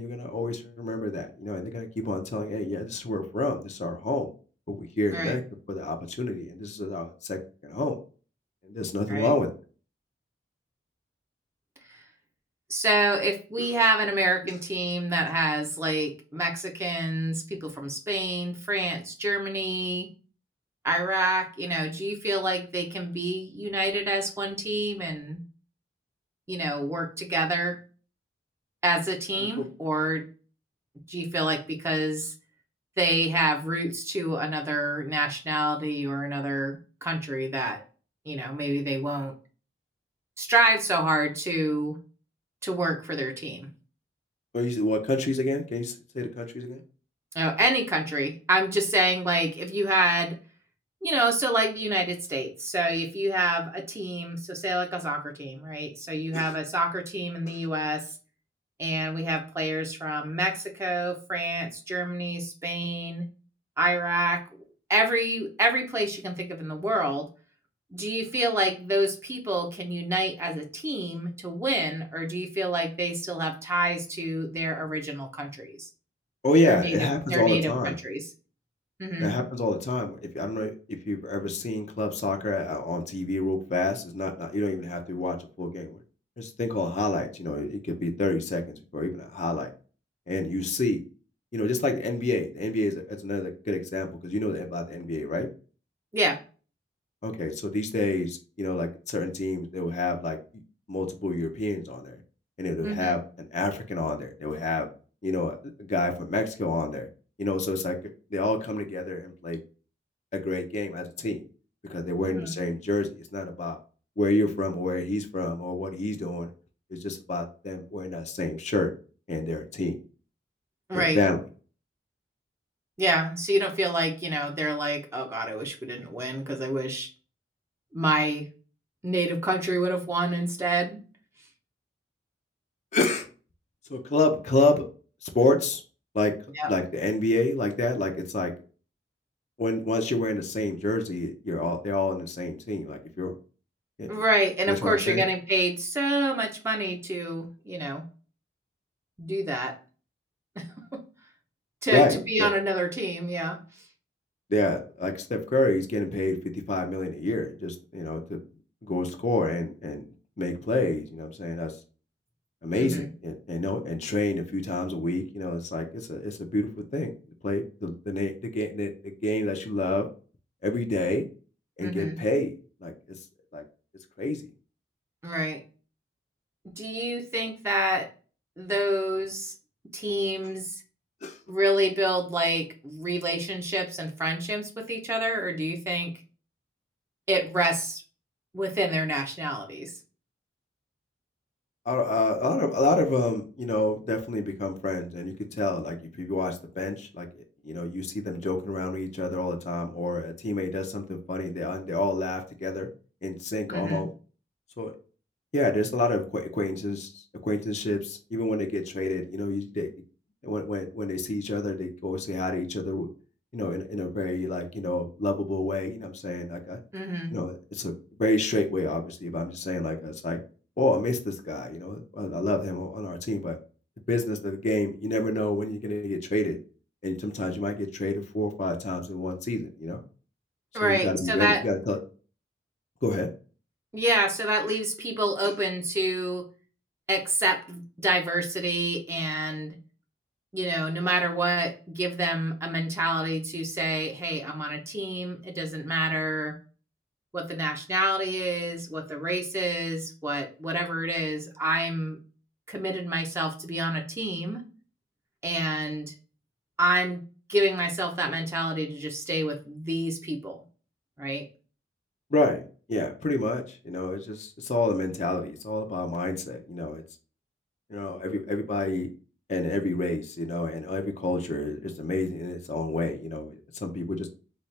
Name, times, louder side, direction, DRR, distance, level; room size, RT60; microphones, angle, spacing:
voice 1, 0.0-4.3 4.7-5.4 5.7-8.0 8.6-9.5 29.6-29.7 44.5-46.8 56.3-56.5 57.5-57.6 76.4-78.0 79.2-80.7 81.1-86.0 86.4-89.7 90.3-91.0 91.5-95.5 97.2-100.4 100.9-102.2 102.6-104.9 105.2-107.1 107.4-108.0 108.3-109.6 110.3-111.4 111.9-113.8 114.2-116.5 116.9-118.9 119.3-120.0 120.9-121.4 132.9-133.3 133.9-134.9 135.2-135.8 136.1-136.3 136.7-138.5 139.6-143.3 144.0-144.2 144.7-145.2 151.9-152.5 154.5-156.4 156.7-158.4 158.8-160.0 160.4-161.7 162.6-167.1 167.4-170.1 170.6-171.2 171.8-172.5 172.8-172.9 173.5-173.6 174.2-174.5 181.2-181.4 191.9-202.9 203.2-204.1 204.8-204.9 205.5-207.1 207.4-209.9 210.4-213.1 213.5-216.8 217.3-217.9 218.2-220.4 220.8-223.6 224.1-226.6 227.0-230.0 230.8-232.0 233.0-233.3 262.3-262.6 262.9-267.0 267.9-269.1 269.5-274.3, left 2 dB, 40° left, 5 dB, 0.5 m, -28 dB
voice 2, 12.7-20.1 20.8-25.4 26.5-27.8 28.8-30.2 31.1-32.3 33.0-37.8 38.3-39.3 40.4-42.0 42.6-43.7 47.3-50.4 51.0-58.0 58.8-63.2 63.8-64.4 64.9-67.3 67.9-75.9 76.6-77.7 78.0-78.2 79.0-79.4 96.1-96.4 102.8-103.2 112.2-112.5 120.9-121.2 123.0-127.1 127.9-128.4 129.0-131.0 136.5-136.7 144.1-148.0 149.2-149.7 150.6-150.7 151.8-153.6 162.7-163.1 171.8-172.2 175.2-175.6 176.8-178.1 178.6-179.5 179.9-180.7 181.5-186.1 187.3-188.0 188.5-189.9 203.7-204.0 216.9-217.3 230.7-231.6 233.9-236.4 237.1-239.7 240.5-246.6 247.3-252.2 252.7-254.6 255.4-256.1 256.8-257.2 257.5-260.6 261.2-261.5, right 1 dB, 15° right, 3 dB, 0.6 m, -27 dB
4.1 x 2.3 x 3.2 m, 0.35 s
head